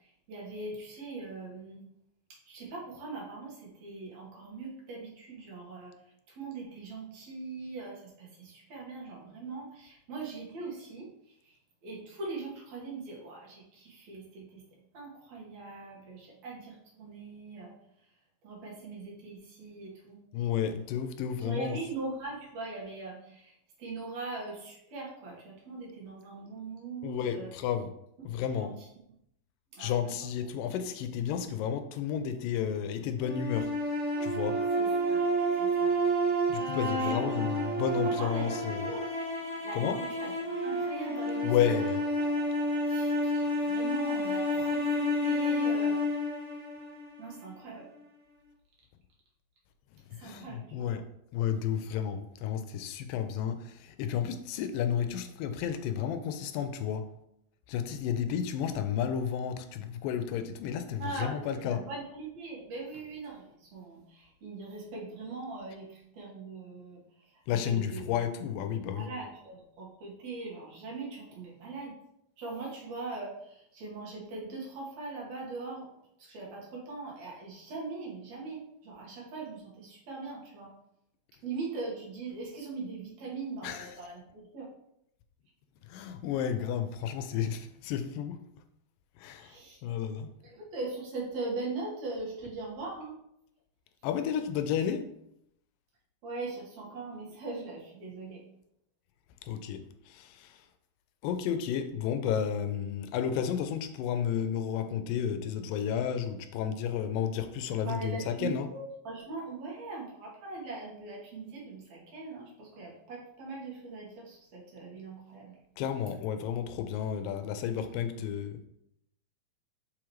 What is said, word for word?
Il y avait, tu sais, hem, je sais pas pourquoi, mais apparemment c'était encore mieux que d'habitude, genre, heu, tout le monde était gentil, heu, ça se passait super bien, genre vraiment. Moi j'y étais aussi et tous les gens que je croisais me disaient: «Waouh, j'ai kiffé cet été, c'était incroyable, j'ai hâte d'y retourner, heu, de repasser mes étés ici et tout». Ouais, de ouf, de ouf, Genre, il y vraiment. avait une aura, tu vois, il y avait, heu, c'était une aura, heu, super quoi, tu vois? Tout le monde était dans un bon mood, Ouais, heu, grave, tout le monde était vraiment. gentil. Ah Gentil et vraiment. tout. En fait, ce qui était bien, c'est que vraiment tout le monde était, euh, était de bonne humeur, tu vois. C'est ça, c'est ça. Du coup, bah, il y avait vraiment une bonne Bah, pareil, ambiance. euh. franchement, la Comment? nourriture était incroyable dans les Ouais, restos. Vraiment, on a profité, heu, non, c'est incroyable. C'est incroyable, tu vois? ouais, ouais, de ouf, vraiment. Vraiment, c'était super bien. Et puis en plus, tu sais, la nourriture, je trouve qu'après, elle était vraiment consistante, tu vois. Genre, tu sais, il y a des pays, tu manges, t'as mal au ventre, tu peux beaucoup aller aux toilettes et tout, mais là, c'était Ah, vraiment pas le la cas. qualité! Ben oui, oui, non, ils sont ils respectent vraiment, heu, les critères de, La chaîne de du de froid et tout, ah oui, bah oui. voilà, tu vois, de propreté, genre jamais tu vas tomber malade. Genre moi, tu vois, heu, j'ai mangé peut-être deux trois fois là-bas dehors, parce que j'avais pas trop le temps et à jamais, mais jamais. Genre à chaque fois, je me sentais super bien, tu vois? Limite, heu, tu te dis: «Est-ce qu'ils ont mis des vitamines dans le dans la nourriture?» Ouais, grave, franchement, c'est c'est fou. Ah là là. Écoute, heu, sur cette, heu, belle note, heu, je te dis au revoir, hein. Ah ouais, déjà, tu dois déjà y aller? Ouais, j'ai reçu encore un message là, je suis désolée. Ok. Ok, ok. Bon, bah, hum, à l'occasion, de toute façon, tu pourras me, me raconter euh, tes autres voyages ou tu pourras me dire, euh, m'en dire plus sur la ville Parler de de la Msaken, Tunisie, hein. franchement, ouais, on pourra parler de la, de la Tunisie, de Msaken, hein. Je pense qu'il y a pas, pas mal de choses à dire sur cette euh, ville incroyable. Clairement, ouais, vraiment trop bien. euh, La, la cyberpunk de,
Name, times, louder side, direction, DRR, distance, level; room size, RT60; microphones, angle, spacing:
voice 1, 0.0-1.8 2.5-5.9 6.3-11.6 11.8-14.6 14.9-17.7 18.4-20.2 21.4-27.5 28.5-28.9 29.7-30.1 34.8-35.2 35.6-35.9 36.6-37.4 38.0-38.5 38.8-39.1 39.6-40.3 40.6-42.0 42.9-46.0 46.3-46.4 47.2-47.9 50.2-50.9 61.0-68.1 68.9-72.0 72.4-75.9 76.2-80.7 81.4-84.7 89.4-89.8 90.4-93.2 96.2-98.4 107.9-115.6, right 3 dB, 60° right, -3 dB, 2.6 m, -41 dB
voice 2, 20.3-21.8 27.0-27.9 28.2-28.8 29.8-33.7 34.2-34.6 36.5-38.9 39.7-40.0 41.4-42.0 49.9-51.0 51.3-57.1 57.7-61.8 67.5-69.1 83.6-83.9 85.8-88.4 89.2-89.6 89.8-90.3 94.0-95.1 99.4-100.6 101.2-108.7 115.8-118.6, left 8 dB, 90° left, 9 dB, 2.3 m, -32 dB
sound 1, 33.2-47.3, equal, 35° right, 0.4 m, -30 dB
6.9 x 4.9 x 3.1 m, 0.79 s
omnidirectional pair, 3.8 m